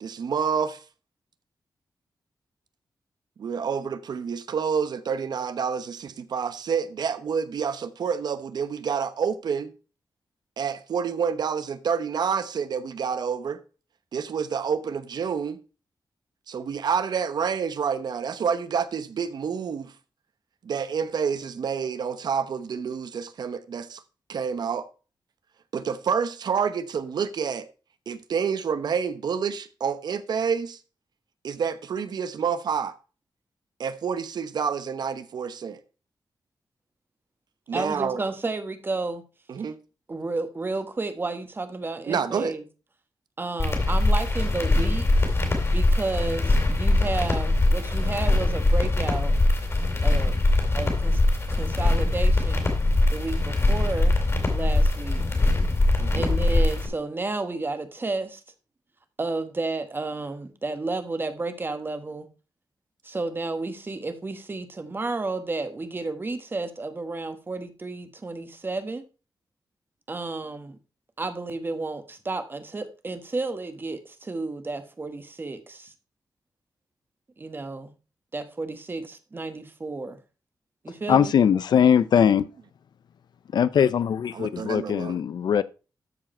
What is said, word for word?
this month. We're over the previous close at thirty-nine dollars and sixty-five cents. That would be our support level. Then we got to open at forty-one dollars and thirty-nine cents that we got over. This was the open of June. So we out of that range right now. That's why you got this big move that Enphase has made on top of the news that's coming that's came out. But the first target to look at if things remain bullish on Enphase is that previous month high at forty-six dollars and ninety-four cents. I was just gonna say, Rico, mm-hmm. real real quick while you're talking about Enphase. Nah, go ahead. Um, I'm liking the week because you have what you had was a breakout, uh, a cons- consolidation the week before last week, and then so now we got a test of that um that level, that breakout level. So now we see if we see tomorrow that we get a retest of around forty-three twenty-seven. Um, I believe it won't stop until until it gets to that forty-six. You know, that forty-six ninety-four. You feel I'm me? seeing the same thing. Enphase on the week looks looking red.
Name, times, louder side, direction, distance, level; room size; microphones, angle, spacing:
voice 1, 0.0-0.8 3.4-9.7 10.6-13.6 14.1-15.6 16.5-19.9 20.6-24.0 24.3-24.8 25.7-27.7 28.1-30.8 31.4-32.9 33.8-35.8 37.7-38.2 39.5-39.8 42.1-42.5 56.0-56.3 84.3-85.2, right 6 dB, 75° right, 0.9 m, -28 dB
voice 2, 37.7-39.2 40.1-42.6 43.4-45.3 45.7-49.4 50.0-50.4 50.7-51.2 51.5-52.7 53.1-54.2 54.5-55.3 56.2-58.4 59.2-62.3 63.0-69.0 70.1-70.8 71.2-75.9 77.4-77.9 78.3-80.2 80.8-81.3, right 3 dB, 30° right, 1.3 m, -32 dB
sound 1, 43.6-56.9, left 2 dB, 35° left, 2.9 m, -22 dB
voice 3, 81.1-82.5 83.5-85.6, left 8 dB, 80° left, 0.5 m, -20 dB
13.0 x 4.8 x 4.3 m
wide cardioid pair, 125°, 7 cm